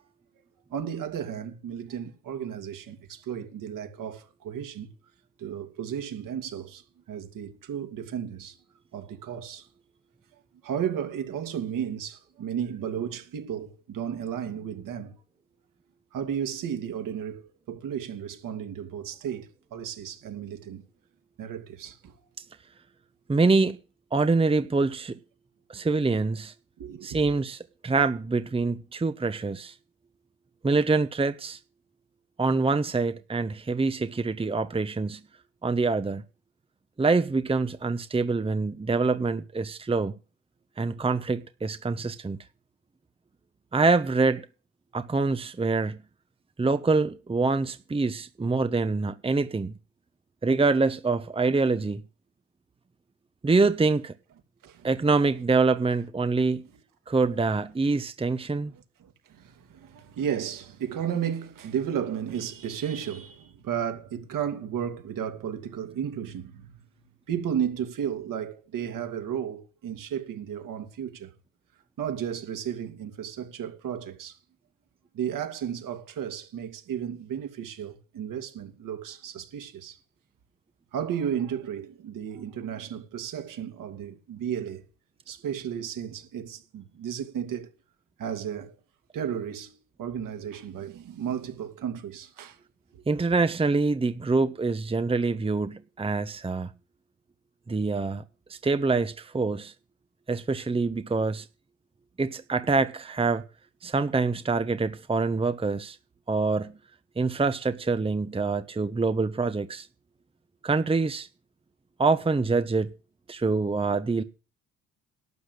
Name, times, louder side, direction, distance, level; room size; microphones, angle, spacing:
voice 1, 0.7-4.9 5.4-8.6 8.9-9.7 10.6-15.2 16.1-20.9 21.4-22.1 26.8-27.2 54.6-54.9 58.7-66.7 67.3-71.3 72.0-74.4 75.1-80.0 80.9-84.8 85.3-87.7 88.2-88.8 89.1-92.6 92.9-93.0, right 8 dB, 60° right, 2.8 m, -34 dB
voice 2, 23.3-23.8 24.1-25.2 25.7-26.5 27.0-29.7 30.6-31.6 32.4-35.2 35.6-36.2 37.0-40.2 40.8-42.4 43.7-44.4 44.9-46.0 46.6-49.7 50.4-52.0 53.4-54.1 54.8-56.6 57.1-58.7 93.1-96.7 97.7-98.2 98.5-99.7 100.3-101.5 102.2-103.4 103.8-106.0 106.3-106.8 107.2-109.9 110.6-111.3 112.0-112.9 113.3-114.2, right 3 dB, 15° right, 1.0 m, -25 dB
12.5 x 8.0 x 8.1 m
hypercardioid pair, 55°, 37 cm